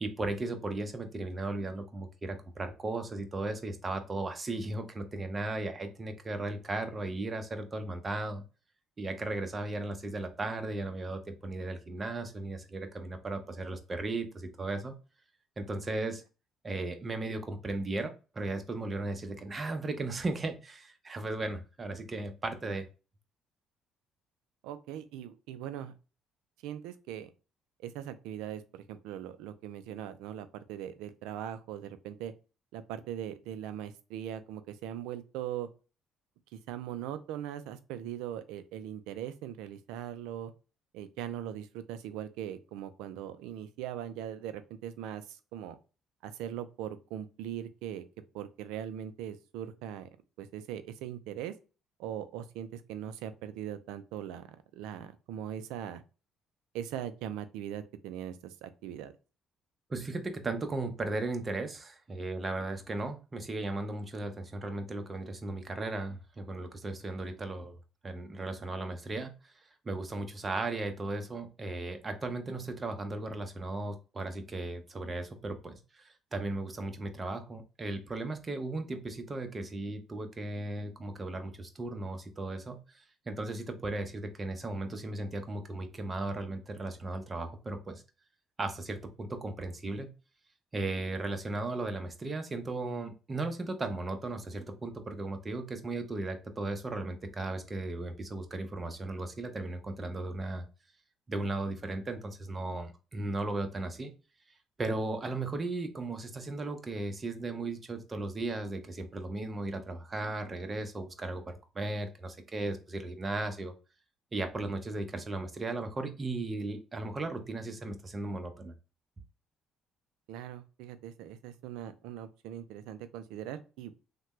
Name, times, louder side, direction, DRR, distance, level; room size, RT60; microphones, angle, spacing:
voice 1, 0.0-8.4 9.0-14.9 15.6-16.2 16.6-22.9 59.9-67.8 68.0-69.5 69.8-88.0 88.6-90.1 90.7-100.7 101.3-104.1 104.8-113.7 114.3-118.7, right 2 dB, 30° right, 7 dB, 0.7 m, -36 dB
voice 2, 24.6-25.9 26.6-27.3 27.8-32.3 32.7-35.7 36.5-40.5 40.9-45.8 46.2-48.0 48.3-50.1 50.4-51.5 52.0-56.0 56.7-59.1 120.3-124.0, right 10 dB, 85° right, 11 dB, 0.4 m, -40 dB
3.2 x 2.2 x 3.0 m, 0.33 s
supercardioid pair, 70°, 0 cm